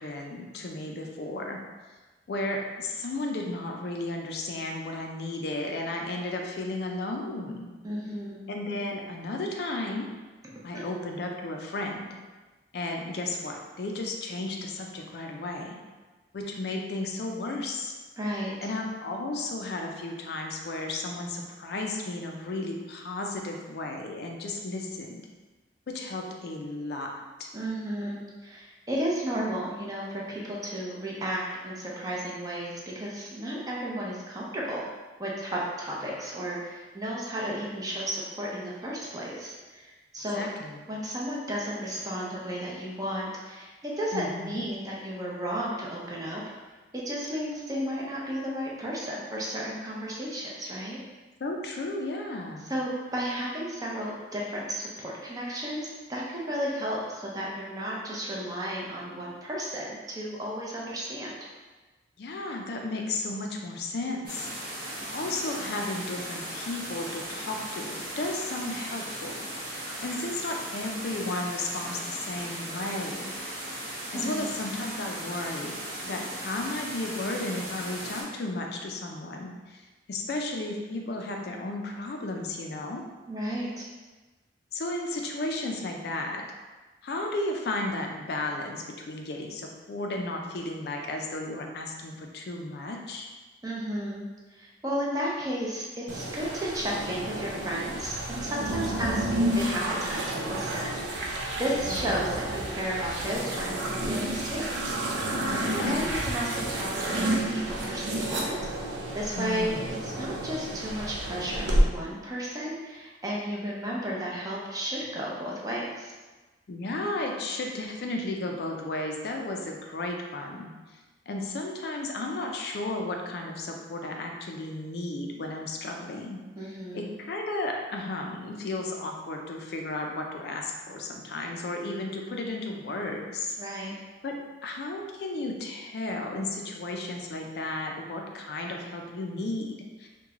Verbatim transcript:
happened to me before where someone did not really understand what I needed and I ended up feeling alone. Mm-hmm. And then another time, I opened up to a friend. And guess what? They just changed the subject right away, which made things so worse. Right. And I've also had a few times where someone surprised me in a really positive way and just listened, which helped a lot. Hmm. It is normal, you know, for people to react in surprising ways because not everyone is comfortable with tough topics or knows how to even show support in the first place. So Exactly. when someone doesn't respond the way that you want, it doesn't Hmm. mean that you were wrong to open up. It just means they might not be the right person for certain conversations, right? So true, yeah. So, by having several different support connections, that can really help so that you're not just relying on one person to always understand. Yeah, that makes so much more sense. Also, having different people to talk to does sound helpful. And since not everyone responds the same way, as well as Mhm. sometimes I worry that I might be a burden if I reach out too much to someone, especially if people have their own problems, you know? Right. So, in situations like that, how do you find that balance between getting support and not feeling like as though you're asking for too much? Hmm. Well, in that case, it's good to check in with your friends and sometimes ask if they have time to listen. This shows that you care about their time and feelings too. And you can also tell them if you understand. This way, it's not just too much pressure on one person, and you remember that help should go both ways. Yeah, it should definitely go both ways. That was a great one. And sometimes I'm not sure what kind of support I actually need when I'm struggling. Hmm. It kind of uh feels awkward to figure out what to ask for sometimes, or even to put it into words. Right. But how can you tell in situations like that what kind of help you need?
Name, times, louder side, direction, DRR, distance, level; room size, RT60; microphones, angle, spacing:
voice 1, 0.0-1.6 2.3-7.7 8.5-10.1 10.6-12.2 12.7-15.8 16.3-17.9 18.6-25.2 25.9-27.5 40.3-40.9 44.1-44.6 51.4-52.7 62.2-64.5 65.1-69.4 69.7-73.3 74.1-79.8 80.1-83.0 84.7-86.4 87.0-93.3 101.8-102.2 105.4-106.2 109.4-109.8 116.7-121.0 121.3-133.6 134.2-140.1, left 2 dB, 60° left, 2 dB, 0.4 m, -34 dB
voice 2, 7.8-8.5 10.7-10.9 18.2-18.5 27.5-34.9 35.2-40.4 40.9-46.4 46.9-51.0 52.7-61.3 74.1-74.6 83.3-83.9 93.6-99.3 99.5-104.7 105.8-108.6 108.8-116.1 126.6-127.1 133.6-133.9, equal, 20° right, -4 dB, 0.5 m, -33 dB
sound 1, 64.3-78.2, right 1 dB, 55° right, 0.8 m, -37 dB
sound 2, 96.1-111.8, right 1 dB, 85° right, 0.5 m, -30 dB
3.0 x 2.2 x 3.6 m, 1.2 s
head